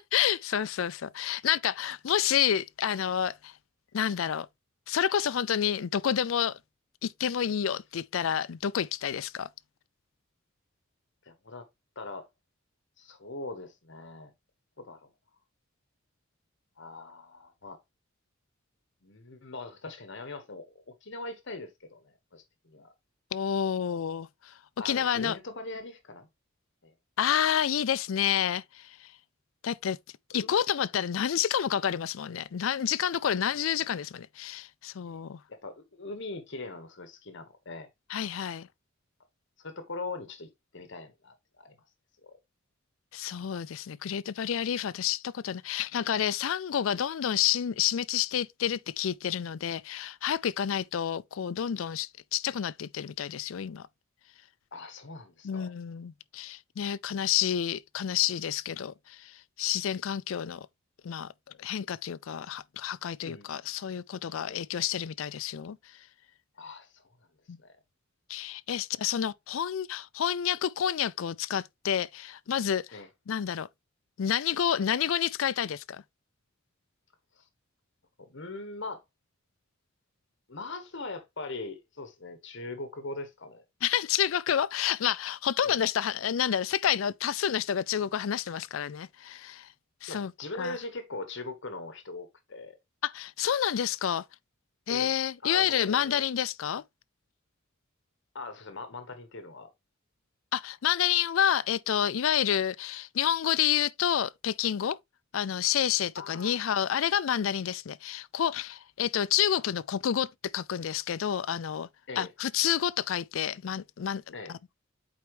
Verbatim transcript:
そうそうそう。なんか、もし、あの、なんだろう。それこそ本当にどこでも行ってもいいよって言ったら、どこ行きたいですか？でもだったら、そうですね。どうだろうな。ああ、まあ、うんまあ確かに悩みますね。沖縄行きたいですけどね、個人的には。おー、沖あの、縄の、グレートバリアリーフかな。ねああ、いいですね。だって、行こうと思ったら何時間もかかりますもんね。何時間どころ何十時間ですもんね。そう。やっぱ、う海きれいなのすごい好きなので、はいはい。そういうところにちょっと行ってみたいなっていうのがありますね、すごい。そうですね。グレートバリアリーフ私知ったことない。なんかあれ、サンゴがどんどん死死滅していってるって聞いてるので、早く行かないと、こう、どんどんしちっちゃくなっていってるみたいですよ、今。あ、そうなんですうか。ん。ね、悲しい、悲しいですけど、自然環境の、まあ、変化というか、は破壊とうん。いうか、そういうことが影響してるみたいですよ。あ、そうなんですね。え、じゃあその、翻、翻訳こんにゃくを使って、まず、ええ。なんだろう、何語、何語に使いたいですか？うーん、まあ、まずはやっぱり、そうですね、中国語ですかね。中国語。まあ、ほとんどのええ。人は、なんだろう、世界の多数の人が中国語を話してますからね。でもそう自分の友か。人結構中国の人多くて、あ、そうなんですか。ええ、えー、いわあゆるマンダリンの、ですか？あ、そうですね、マ、マンタリンっていうのは、あ、マンダリンは、えっと、いわゆる、日本語で言うと、北京語あの、シェイシェイとかニーハオ、あれがマンダリンですね。こう、えっと、中国の国語って書くんですけど、あの、あ、あ、ええ、普通語と書いて、ま、ま、あええ、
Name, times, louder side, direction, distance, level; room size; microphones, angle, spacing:
voice 1, 0.0-3.5 3.9-4.5 4.9-6.6 7.0-9.5 23.3-24.5 24.8-25.4 27.2-29.1 29.6-30.0 30.3-35.4 38.1-38.7 43.1-53.8 55.4-60.7 61.0-61.3 61.6-65.8 67.5-67.6 68.3-73.0 73.3-73.7 74.2-76.0 83.8-89.7 90.0-90.3 90.6-90.8 93.0-94.2 94.9-96.8 100.5-105.0 105.3-111.9 112.2-114.6, left 9 dB, 80° left, 0.4 m, -29 dB
voice 2, 11.2-11.7 11.9-12.3 13.0-14.3 14.8-15.1 16.8-17.8 19.0-22.9 24.8-26.3 26.8-26.9 30.4-30.6 33.6-33.8 35.0-35.2 35.5-37.9 39.6-41.8 42.2-42.4 54.7-55.7 63.2-63.7 64.4-64.6 66.6-67.0 67.6-67.8 72.9-73.1 77.4-77.5 78.2-79.0 80.5-83.6 85.6-85.8 90.1-92.8 94.9-95.1 95.4-96.3 98.3-99.7 106.2-106.6 112.1-112.3 114.3-114.5, left 3 dB, 60° left, 1.3 m, -41 dB
8.5 x 4.5 x 3.1 m
head